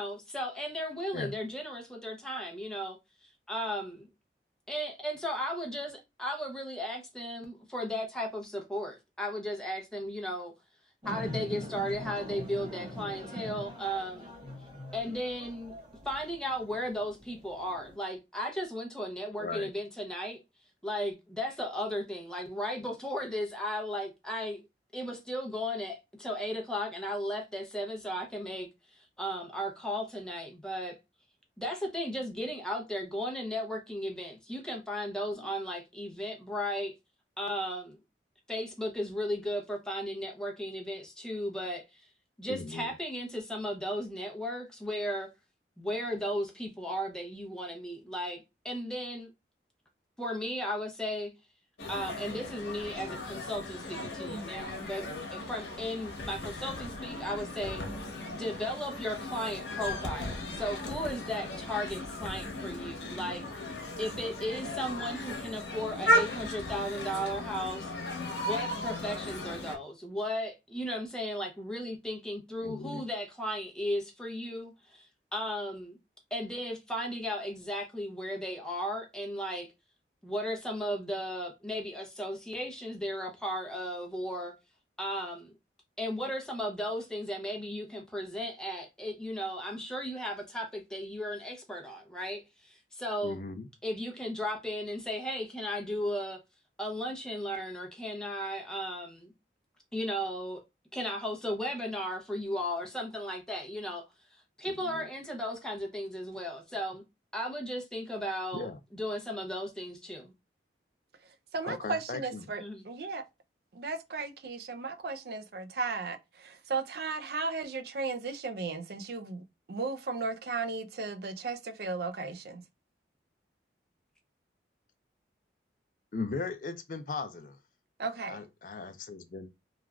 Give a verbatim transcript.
know, so, and they're willing, yeah. they're generous with their time, you know. Um, and, and so I would just, I would really ask them for that type of support. I would just ask them, you know, how did they get started? How did they build that clientele? Um, and then finding out where those people are. Like, I just went to a networking right. event tonight. Like, that's the other thing. Like, right before this, I like, I, it was still going at till eight o'clock and I left at seven so I can make um, our call tonight. But that's the thing, just getting out there, going to networking events. You can find those on like Eventbrite. Um, Facebook is really good for finding networking events too, but just mm-hmm. tapping into some of those networks where, where those people are that you want to meet. Like, and then for me, I would say, um, and this is me as a consultant speaking to you now, but from in my consulting speak, I would say develop your client profile. So who is that target client for you? Like, if it is someone who can afford an eight hundred thousand dollars house, what professions are those? What, you know what I'm saying? Like, really thinking through mm-hmm. who that client is for you. Um, and then finding out exactly where they are and like, what are some of the maybe associations they're a part of, or, um, and what are some of those things that maybe you can present at it? You know, I'm sure you have a topic that you're an expert on, right? So mm-hmm. if you can drop in and say, hey, can I do a, a lunch and learn, or can I, um, you know, can I host a webinar for you all or something like that? You know, people mm-hmm. are into those kinds of things as well. So I would just think about yeah. doing some of those things too. So my okay, question is you. for, yeah, that's great, Keisha. My question is for Todd. So Todd, how has your transition been since you've moved from North County to the Chesterfield locations? Very, it's been positive. Okay. I, I'd say it's been,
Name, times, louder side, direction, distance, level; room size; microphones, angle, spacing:
voice 1, 0.0-3.0 3.2-4.1 4.7-10.5 11.0-14.3 14.9-15.7 16.0-20.4 20.8-24.6 24.9-31.0 31.6-36.9 37.4-38.0 38.5-42.0 42.4-45.3 45.8-49.3 50.2-51.3 51.9-55.1 55.3-57.8 58.3-67.9 68.4-76.0 76.3-79.7 80.2-84.5 85.0-85.5 86.0-93.4 93.8-96.4 96.8-99.3 99.9-100.6 100.9-104.0 104.6-107.0 107.3-110.3 112.6-112.9, equal, 5° left, 0.6 m, -35 dB
sound 1, 11.0-17.9, equal, 30° right, 0.8 m, -43 dB
voice 2, 19.4-19.7 35.3-35.5 42.5-42.9 72.6-73.0 93.2-93.7 104.7-105.1 108.5-108.8 111.6-112.5 126.1-127.6 128.3-129.5, left 4 dB, 45° left, 0.4 m, -38 dB
sound 2, 51.8-69.8, left 1 dB, 80° left, 1.0 m, -36 dB
voice 3, 111.5-113.2 113.7-122.6 128.0-128.4, right 3 dB, 60° right, 0.4 m, -35 dB
3.2 x 2.3 x 2.3 m
head